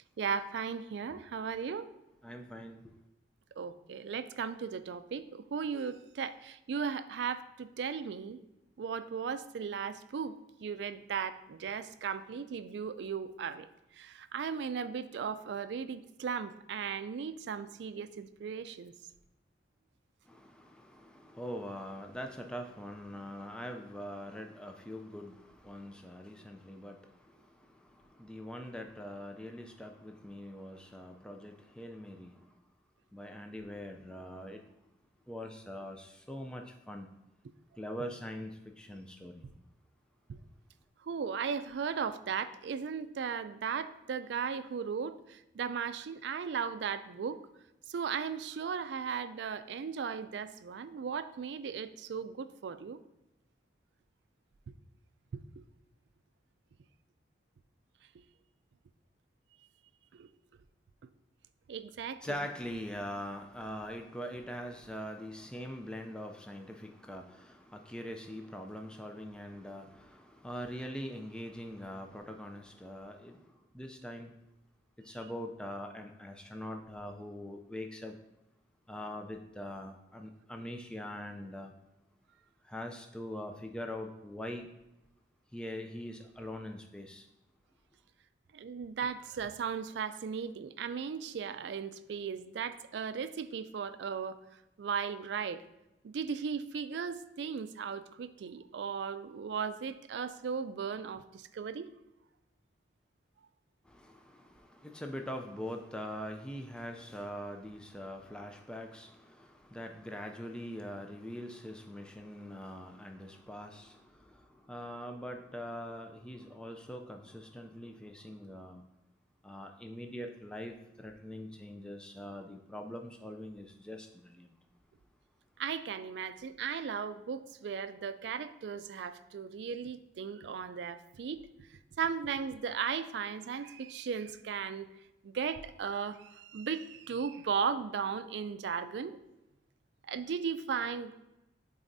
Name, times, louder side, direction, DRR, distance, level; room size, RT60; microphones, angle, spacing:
voice 1, 0.2-1.9 3.6-8.4 8.8-10.4 10.6-13.7 13.9-18.9 40.3-40.4 41.0-47.4 47.9-53.0 54.7-54.8 55.3-55.6 58.1-58.2 60.1-60.3 61.7-62.4 88.5-94.4 94.8-95.6 96.0-101.9 125.6-135.0 135.2-139.2 140.1-141.1, right 6 dB, 70° right, 13 dB, 0.3 m, -36 dB
voice 2, 2.2-2.8 20.3-32.4 33.1-34.6 35.3-37.1 37.8-39.4 62.2-73.5 73.7-74.3 75.0-78.1 78.9-81.7 82.7-84.7 85.5-87.2 103.9-118.8 119.4-124.5, equal, 5° left, 4 dB, 0.3 m, -43 dB
9.3 x 4.1 x 2.6 m, 0.93 s
head